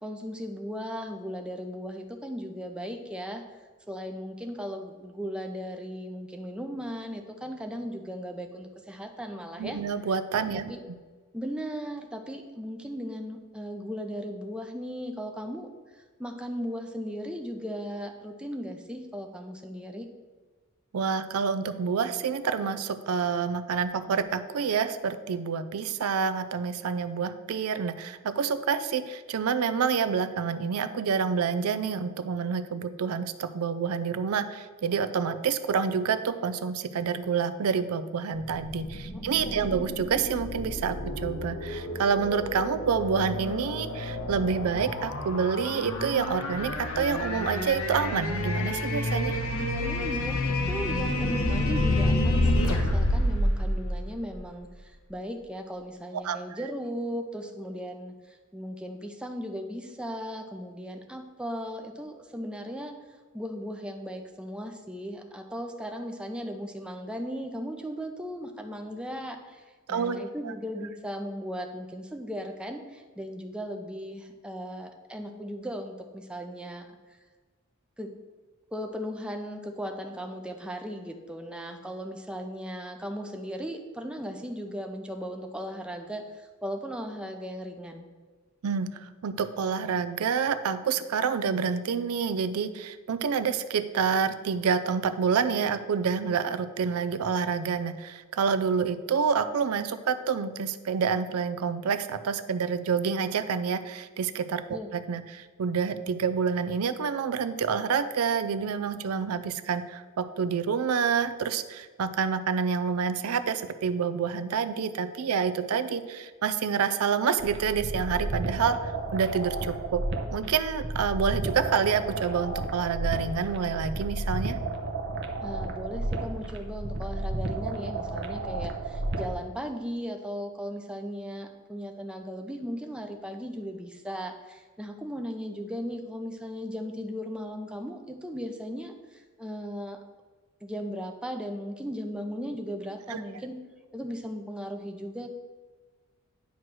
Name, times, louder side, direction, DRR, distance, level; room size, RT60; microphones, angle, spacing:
voice 1, 0.0-3.4 3.9-9.8 10.3-10.8 11.3-20.1 39.1-39.8 49.5-63.0 63.3-77.2 78.0-78.1 78.7-88.1 104.7-104.9 125.4-140.0 140.6-143.5 143.9-145.4, equal, 5° right, 4 dB, 0.5 m, -37 dB
voice 2, 9.6-10.7 20.9-41.0 41.2-49.4 56.2-56.4 69.9-70.5 88.6-104.6 104.9-120.0 120.3-124.6 143.1-143.2, right 6 dB, 85° right, 11 dB, 0.4 m, -28 dB
sound 1, 38.3-54.6, left 1 dB, 80° left, 1.0 m, -29 dB
sound 2, 117.4-129.4, right 2 dB, 55° right, 0.7 m, -32 dB
9.4 x 3.1 x 6.0 m, 1.4 s
head